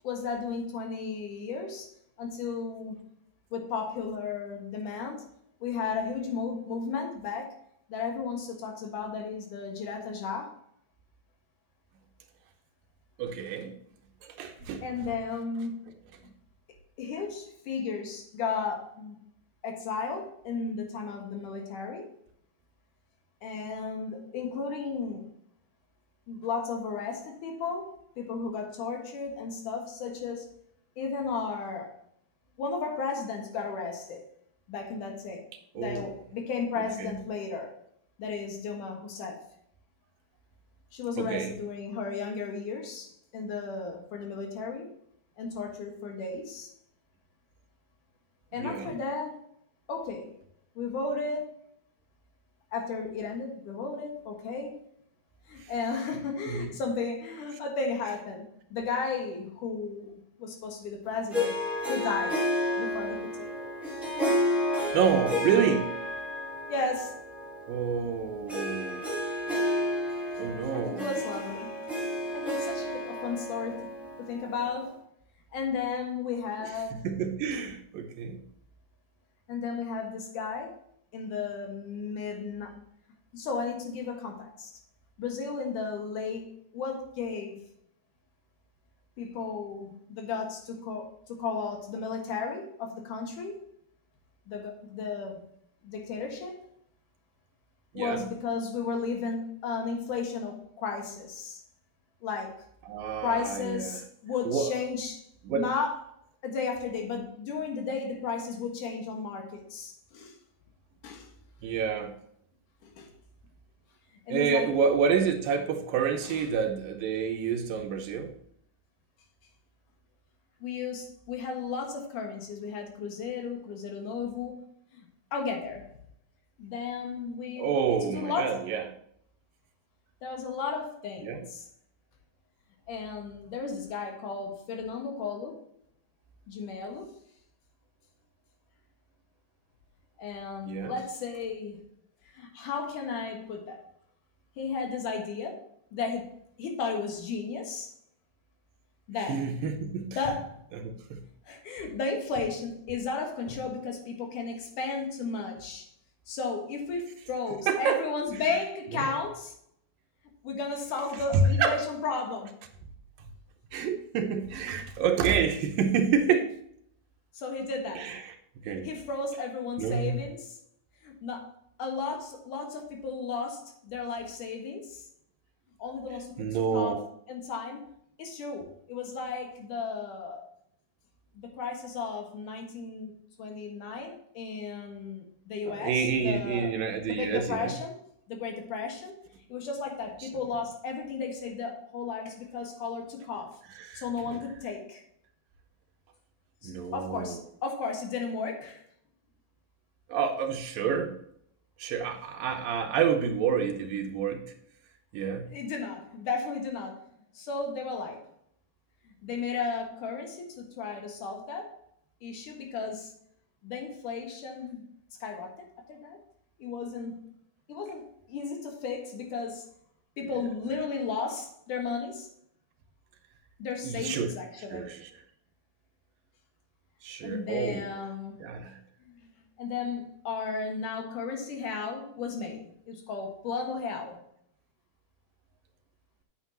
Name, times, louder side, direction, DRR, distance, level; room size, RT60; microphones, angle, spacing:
voice 1, 0.0-1.9 2.2-3.0 3.5-5.3 5.6-7.5 7.9-10.5 14.6-15.8 16.2-16.3 17.0-19.2 19.6-22.2 23.4-25.3 26.3-30.5 31.0-31.9 32.6-34.2 34.7-35.5 35.8-37.7 38.2-39.4 40.9-44.9 45.4-46.7 48.5-49.4 49.9-50.3 50.8-51.6 52.7-54.8 55.5-60.1 60.4-61.6 61.9-62.4 62.8-63.7 66.7-67.2 69.5-69.6 70.2-70.5 70.7-71.8 72.3-73.9 74.2-75.0 75.5-77.0 79.5-80.8 81.1-82.8 83.3-84.7 85.2-87.6 89.2-93.6 94.5-95.4 95.8-96.6 97.9-101.6 102.2-102.6 103.2-105.2 105.5-106.0 106.4-110.4 111.0-111.3 112.8-113.1 114.3-114.7 120.6-124.6 124.9-125.8 126.6-128.5 130.2-131.6 132.9-135.6 136.5-137.1 140.2-141.8 142.3-143.8 144.6-145.6 145.9-146.3 146.6-147.9 149.1-149.4 150.0-150.6 151.5-155.9 156.3-159.5 160.4-162.5 167.3-168.1 168.7-170.6 171.0-171.5 171.8-175.0 175.8-177.0 177.3-177.9 178.2-180.4 181.3-183.1 183.4-186.7 187.1-188.0 188.3-189.2 189.5-193.5 193.9-195.0 196.6-198.8 202.4-202.5 205.5-207.0 207.3-208.2 209.0-211.7 212.2-213.1 213.6-214.9 215.2-215.5 215.9-216.2 216.6-217.2 217.7-218.0 218.3-219.6 220.2-222.3 223.6-224.9 227.2-228.5 229.0-229.3 229.6-234.2, left 5 dB, 70° left, 2 dB, 2.9 m, -34 dB
voice 2, 13.2-13.8 14.2-14.9 35.8-36.1 36.8-37.2 41.2-41.6 48.5-48.9 55.6-55.7 56.5-56.7 64.9-66.0 67.7-69.1 70.4-71.1 76.6-78.4 97.9-98.3 102.9-104.0 104.5-104.7 105.4-105.7 111.6-112.2 114.3-118.3 127.6-128.8 131.2-131.5 140.7-141.0 149.3-150.2 150.7-151.2 157.7-158.0 158.9-159.1 161.3-161.8 163.7-166.6 168.0-168.3 168.6-168.9 169.8-170.2 176.4-177.0 185.7-187.7 190.2-190.3 193.7-194.4 196.6-197.4 200.1-201.2 201.8-204.5 205.1-205.5 223.8-224.3 224.7-225.1 227.0-227.9 228.4-228.8, right 6 dB, 85° right, 4 dB, 2.6 m, -29 dB
Harp, 61.3-74.9, left 1 dB, ahead, 1.8 m, -31 dB
8.6 x 8.2 x 2.9 m, 0.70 s
omnidirectional pair, 4.0 m